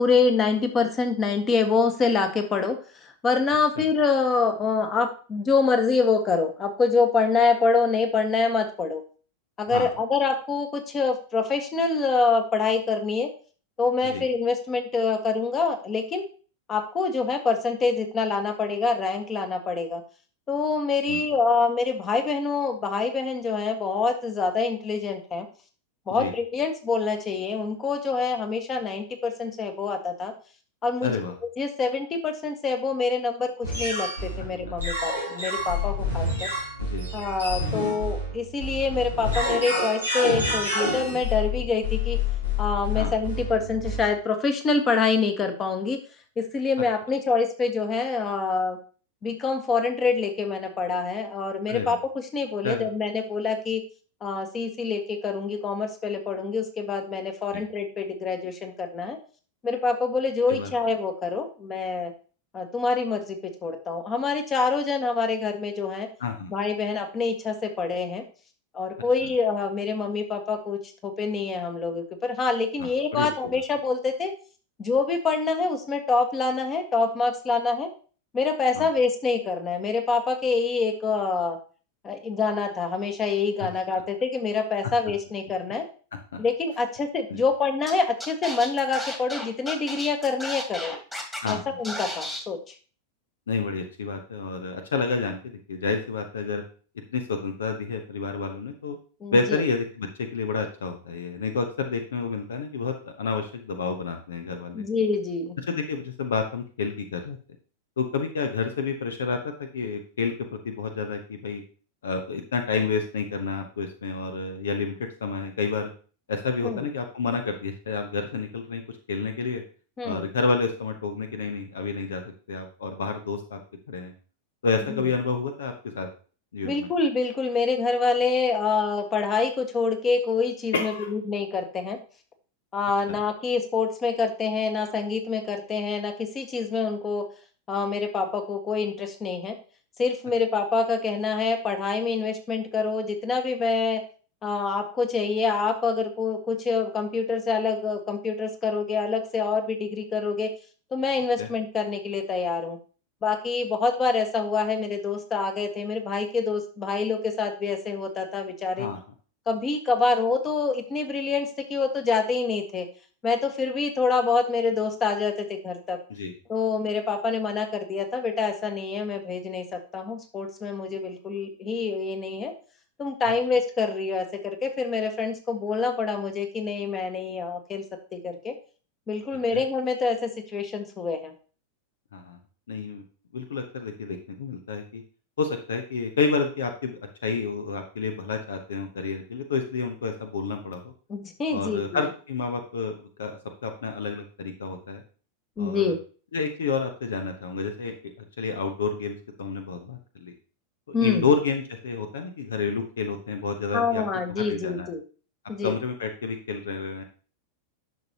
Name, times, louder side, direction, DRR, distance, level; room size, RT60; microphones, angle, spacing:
voice 1, 0.0-9.0 9.6-13.3 13.8-16.2 16.7-20.0 20.5-25.5 26.1-30.3 30.8-31.1 31.6-36.5 37.1-42.2 42.6-46.0 46.4-48.8 49.2-52.0 52.3-53.8 54.2-59.2 59.6-62.1 62.5-63.4 63.6-66.1 66.5-68.2 68.7-74.3 74.8-77.9 78.3-81.6 82.0-85.8 86.4-90.9 91.5-92.6 99.2-99.6 104.7-105.5 116.6-116.8 120.0-120.3 125.0-125.1 126.6-132.0 132.7-137.2 137.7-139.5 140.0-144.0 144.4-150.5 150.9-152.8 153.2-158.9 159.5-162.9 163.2-166.0 166.5-172.5 173.0-177.8 178.1-178.5 179.1-181.3 191.1-192.0 195.6-196.0 200.9-201.2 203.7-205.0 205.5-205.7, left 4 dB, 25° left, 6 dB, 1.5 m, -26 dB
voice 2, 31.0-31.3 34.6-34.7 36.8-37.1 42.9-43.1 51.7-52.0 52.6-52.9 57.5-57.6 60.5-60.7 66.2-66.5 72.8-73.3 78.7-78.8 83.6-83.7 86.3-86.4 87.3-87.4 91.4-91.8 93.5-96.6 97.1-99.0 99.3-104.8 105.7-107.4 108.0-110.3 110.6-111.6 112.0-115.9 116.3-119.6 120.0-122.2 122.5-123.6 123.9-124.1 124.6-126.1 126.5-126.9 130.7-131.1 133.1-133.2 151.4-151.5 158.8-159.0 166.1-166.3 173.2-173.3 179.5-179.6 182.1-182.4 182.7-183.0 183.3-185.0 185.4-190.9 191.5-195.0 195.6-195.9 196.3-200.3 200.9-204.9 205.6-207.0, left 5 dB, 65° left, 7 dB, 0.9 m, -29 dB
sound 1, 33.6-44.1, left 2 dB, 85° left, 4.5 m, -28 dB
Scratching (performance technique), 87.9-88.0 88.2-91.5 91.8-92.4, left 1 dB, 10° left, 2.2 m, -33 dB
10.5 x 6.4 x 2.9 m, 0.38 s
figure-of-eight pair, 90°, 0 cm